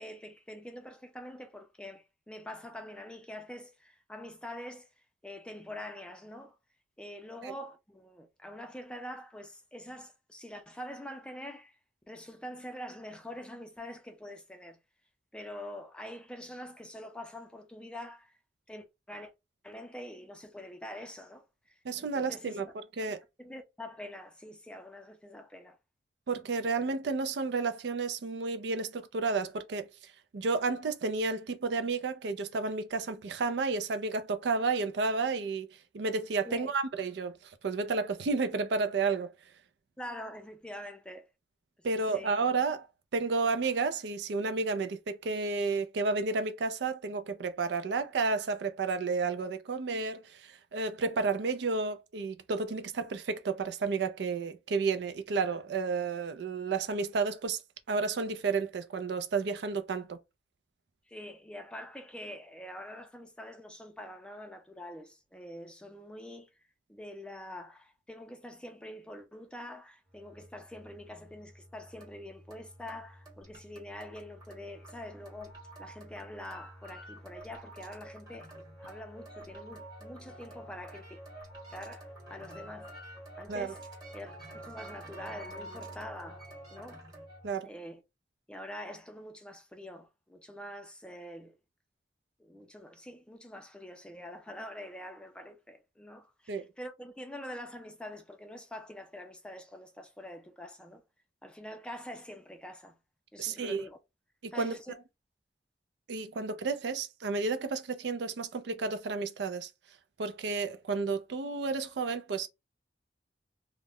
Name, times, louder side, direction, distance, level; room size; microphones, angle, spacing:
voice 1, 0.0-4.9 5.2-6.5 7.0-11.8 12.1-14.8 15.3-18.3 18.7-19.3 19.6-22.6 23.0-25.8 36.4-36.7 40.0-41.3 41.9-42.3 51.0-51.2 61.1-66.5 66.9-75.5 75.8-81.2 81.7-82.9 83.4-83.8 84.1-86.5 86.7-87.0 87.6-88.0 88.5-91.6 92.4-101.0 101.4-103.0 103.3-104.0 104.5-104.9, left 1 dB, 5° left, 0.4 m, -45 dB
voice 2, 21.8-22.7 23.0-23.2 26.3-29.9 30.3-35.7 35.9-37.3 37.6-39.3 41.8-42.9 43.1-57.6 57.9-60.2 83.5-83.7 87.4-87.7 96.5-96.7 103.4-103.8 104.4-104.8 106.1-109.7 110.2-112.5, right 4 dB, 70° right, 0.4 m, -31 dB
sound 1, 70.1-87.5, right 1 dB, 25° right, 1.2 m, -49 dB
2.4 x 2.1 x 3.4 m
head